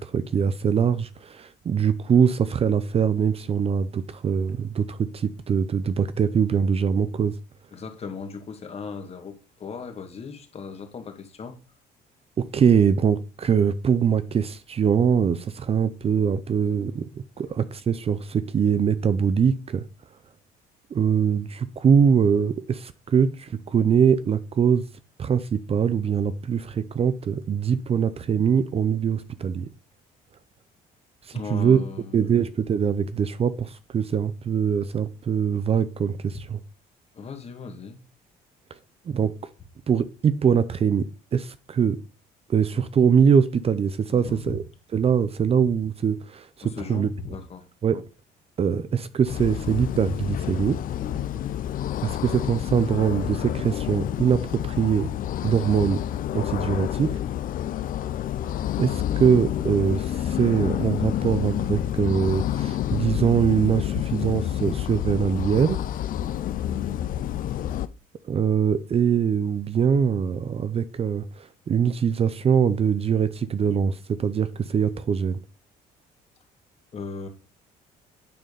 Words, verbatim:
qui est assez large. Du coup, ça ferait l'affaire même si on a d'autres euh, d'autres types de, de- de bactéries ou bien de germes en cause. Exactement, du coup c'est un à zéro pour toi. Et vas-y, je t'a- j'attends ta question. Ok, donc euh, pour ma question, euh, ça sera un peu, un peu axé sur ce qui est métabolique. Euh, du coup, euh, est-ce que tu connais la cause principale ou bien la plus fréquente d'hyponatrémie au milieu hospitalier? Si tu veux, je peux Euh, t'aider, je peux t'aider avec des choix parce que c'est un peu, c'est un peu vague comme question. Vas-y, vas-y. Donc, pour hyponatrémie, est-ce que, et surtout au milieu hospitalier, c'est ça, c'est ça- Mhm. c'est là, c'est là où se, On se se trouve joue, le plus. d'accord. Ouais. Euh, est-ce que c'est c'est l'hyperglycémie? Est-ce que c'est un syndrome de sécrétion inappropriée d'hormones antidiurétiques? Est-ce que euh, c'est en rapport avec, euh, disons, une insuffisance surrénalienne? Euh, et ou bien euh, avec euh, une utilisation de diurétiques de l'anse, c'est-à-dire que c'est iatrogène. Euh,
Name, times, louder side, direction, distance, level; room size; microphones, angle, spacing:
voice 1, 0.0-7.4 12.4-19.8 20.9-24.9 25.2-29.7 31.3-31.8 32.1-36.6 39.1-39.3 39.9-42.0 42.5-44.6 44.9-46.5 46.9-47.1 47.8-48.0 48.6-50.8 52.0-55.1 55.4-56.0 56.3-57.2 58.8-65.8 68.3-75.4, right 7 dB, 35° right, 0.6 m, -23 dB
voice 2, 7.7-11.6 17.4-17.5 31.3-32.2 36.3-36.4 37.1-38.0 44.1-44.5 46.6-47.7 51.0-51.4 66.7-67.1 76.9-77.3, left 4 dB, 35° left, 1.9 m, -37 dB
sound 1, 49.3-67.9, left 11 dB, 55° left, 0.6 m, -29 dB
9.3 x 4.5 x 5.3 m
cardioid pair, 110°, 17 cm